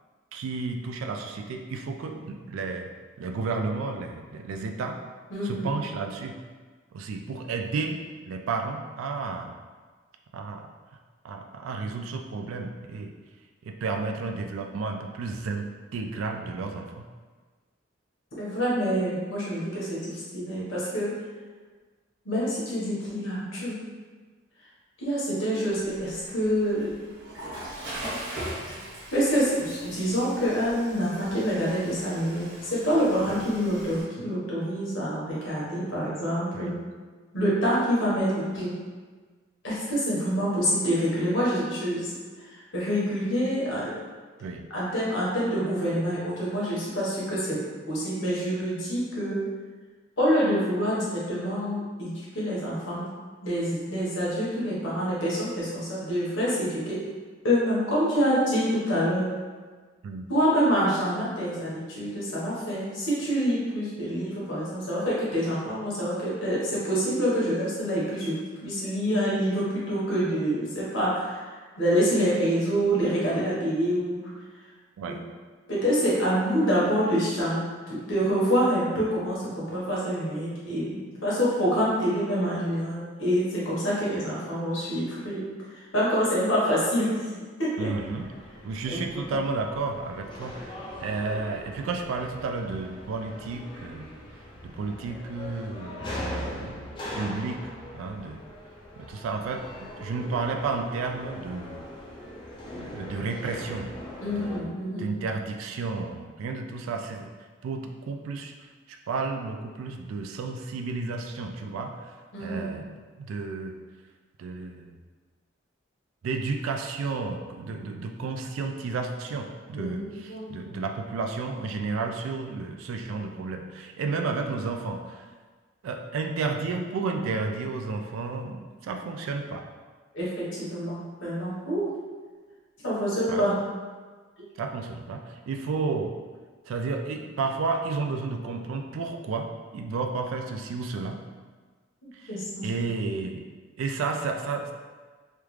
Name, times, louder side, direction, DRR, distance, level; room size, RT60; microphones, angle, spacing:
voice 1, 0.3-2.9 3.2-5.0 5.4-6.4 6.9-9.6 10.3-10.7 11.2-13.1 13.6-17.0 33.3-33.4 36.5-36.7 44.4-44.6 60.0-60.3 75.0-75.2 87.8-88.3 88.6-94.1 94.6-96.8 97.2-98.4 99.0-101.8 102.7-103.9 104.4-104.5 105.0-107.3 107.6-108.5 108.9-112.9 113.2-113.8 114.4-115.0 116.2-125.3 125.8-129.7 133.3-133.5 134.6-136.1 136.7-141.2 142.1-143.5 143.8-144.7, right 4 dB, 85° right, 5 dB, 0.3 m, -32 dB
voice 2, 5.3-5.7 18.4-21.1 22.2-23.8 25.0-26.9 29.1-36.7 37.3-38.8 39.6-42.1 42.5-43.9 44.7-47.6 47.9-49.4 50.2-53.1 53.4-57.0 57.4-59.3 60.3-68.4 68.6-74.3 75.1-75.2 75.7-87.9 88.8-89.2 104.2-105.2 112.3-112.8 119.7-120.9 130.1-131.9 132.8-133.5 142.3-142.7, equal, 70° left, -7 dB, 1.1 m, -26 dB
Water / Toilet flush, 25.6-34.0, right 1 dB, 65° right, 1.2 m, -40 dB
sound 1, 87.8-104.6, left 1 dB, 25° left, 0.4 m, -41 dB
3.3 x 2.3 x 3.1 m, 1.4 s
head